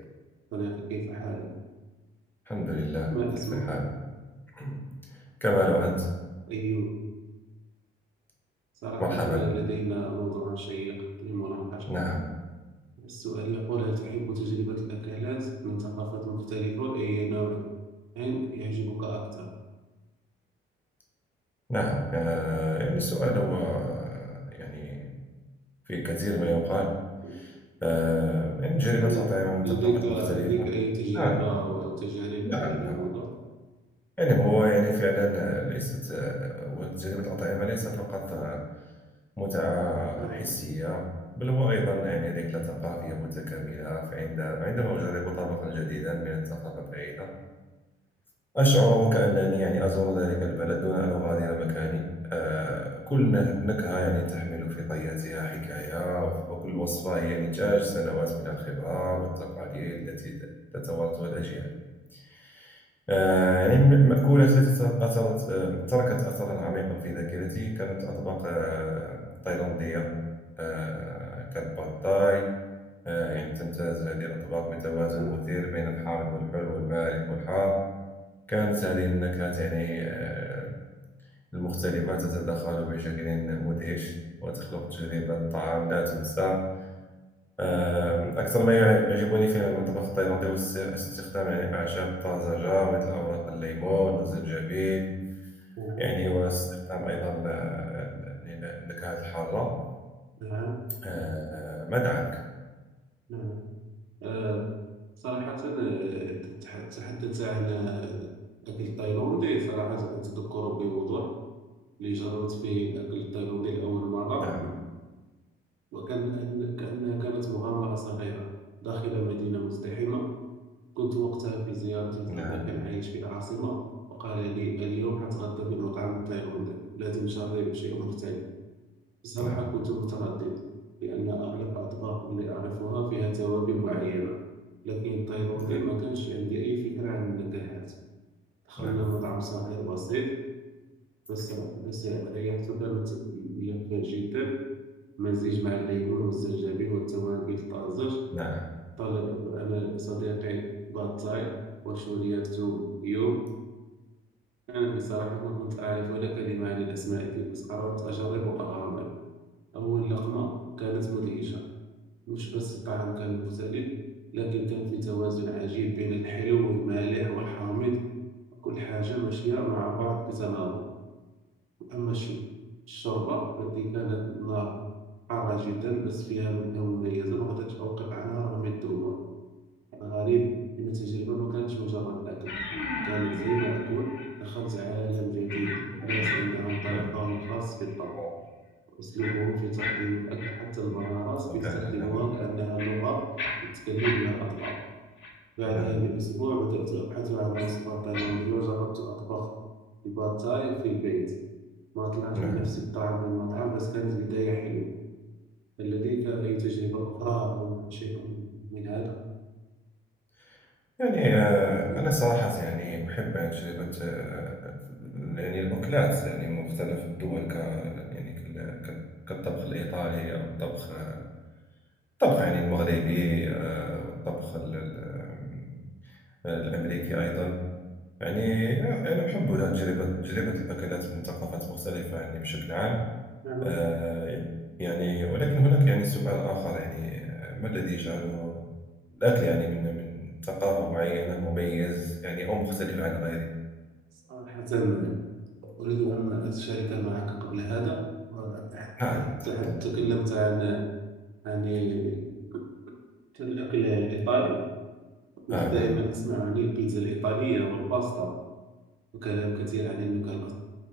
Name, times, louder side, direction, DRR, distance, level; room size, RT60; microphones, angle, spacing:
voice 1, 0.5-1.5 3.1-3.7 6.5-6.9 8.8-10.9 11.2-11.8 13.0-17.7 18.2-19.5 27.2-27.4 28.9-29.2 29.6-33.3 40.2-40.5 75.1-75.3 78.5-78.6 88.0-88.4 95.8-96.1 100.4-100.8 103.3-103.7 104.2-104.7 105.2-108.3 108.6-111.3 112.0-114.7 115.9-118.4 118.8-120.3 121.0-123.8 124.1-128.4 129.2-130.5 131.0-134.4 134.8-137.8 138.7-140.3 141.3-144.5 145.2-148.2 149.0-150.6 150.9-151.5 151.8-153.4 154.7-159.1 159.7-160.5 160.8-161.6 162.3-163.9 164.3-168.0 168.6-170.9 171.9-172.4 172.9-174.7 175.3-179.2 179.9-182.5 183.0-184.1 184.4-185.7 186.0-188.1 189.0-193.2 193.6-194.8 195.6-199.5 200.0-201.3 201.9-204.9 205.8-209.1 211.9-212.0 233.4-233.7 244.3-245.2 245.8-250.9 251.4-252.6 253.3-254.6 255.5-258.3 259.1-260.5, right 3 dB, 85° right, 0 dB, 0.6 m, -31 dB
voice 2, 2.5-3.1 3.5-3.9 4.6-4.8 5.4-6.1 9.0-9.5 11.9-12.2 21.7-25.1 25.9-26.9 27.3-27.5 27.8-30.5 31.1-31.4 32.4-32.9 34.2-38.6 39.4-41.1 41.4-47.3 48.5-52.0 52.3-60.4 60.7-61.7 62.1-62.8 63.1-70.1 70.6-72.5 73.0-77.7 78.5-80.7 81.5-84.1 84.4-86.6 87.6-95.1 96.0-99.7 101.0-102.4 114.4-114.6 122.3-122.6 129.4-129.6 138.8-138.9 148.3-148.7 185.9-186.2 186.9-187.0 188.1-188.3 191.5-192.2 195.7-195.9 202.3-202.6 210.5-210.6 211.0-219.0 219.3-221.2 222.2-225.8 226.4-227.6 228.2-233.0 233.6-234.4 234.8-238.6 239.1-243.5 249.0-249.8 255.5-255.9, equal, 10° left, -1 dB, 0.5 m, -28 dB
sound 1, 182.5-184.4 184.7-184.8 185.5-185.8 186.1-186.4 186.7-187.5 187.9-188.1 189.2-189.3 189.8-190.0 190.4-190.5 191.0-191.1 191.6-191.7 192.2-194.1 194.6-194.7 195.2-195.3 195.8-195.9 197.5-197.7 198.1-198.3, left 3 dB, 65° left, 0.6 m, -34 dB
3.3 x 2.3 x 2.9 m, 1.2 s
cardioid pair, 120°, 21 cm